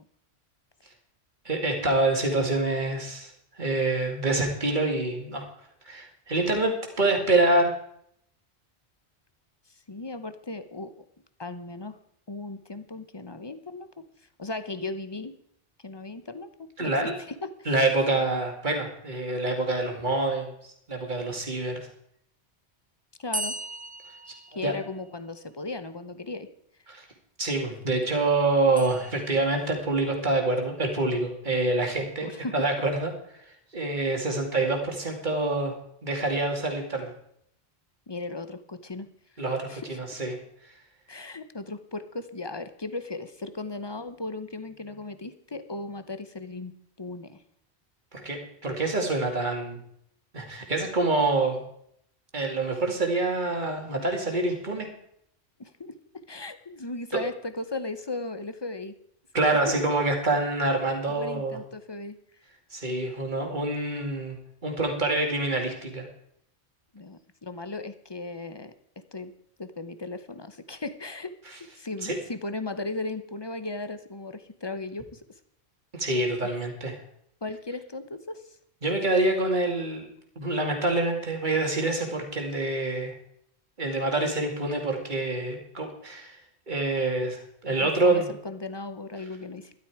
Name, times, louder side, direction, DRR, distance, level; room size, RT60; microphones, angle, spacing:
voice 1, 1.4-3.3 3.6-5.4 5.8-7.7 16.8-17.1 17.7-20.5 20.9-21.8 24.6-24.7 26.9-27.0 27.4-33.1 33.7-35.7 36.0-37.1 39.4-40.4 48.1-49.8 50.3-51.6 52.3-54.9 57.1-57.2 59.3-61.6 62.7-64.4 64.6-66.1 72.0-72.2 75.9-77.0 78.8-80.1 80.4-83.2 83.8-86.3 86.7-88.3, right 2 dB, 45° right, 2 dB, 2.5 m, -26 dB
voice 2, 9.9-10.9 11.4-12.0 12.3-14.0 14.4-15.3 15.8-17.7 23.2-23.5 24.5-26.5 32.2-32.7 38.1-39.1 39.3-40.2 41.1-47.4 55.6-58.9 59.6-59.8 61.2-62.2 66.9-69.3 69.6-71.3 71.7-75.2 77.4-78.5 87.8-89.7, left 2 dB, 25° left, 11 dB, 0.7 m, -36 dB
sound 1, 23.3-25.3 28.8-29.8, right 1 dB, 10° right, 0.6 m, -37 dB
12.5 x 12.0 x 4.8 m, 0.70 s
omnidirectional pair, 1.1 m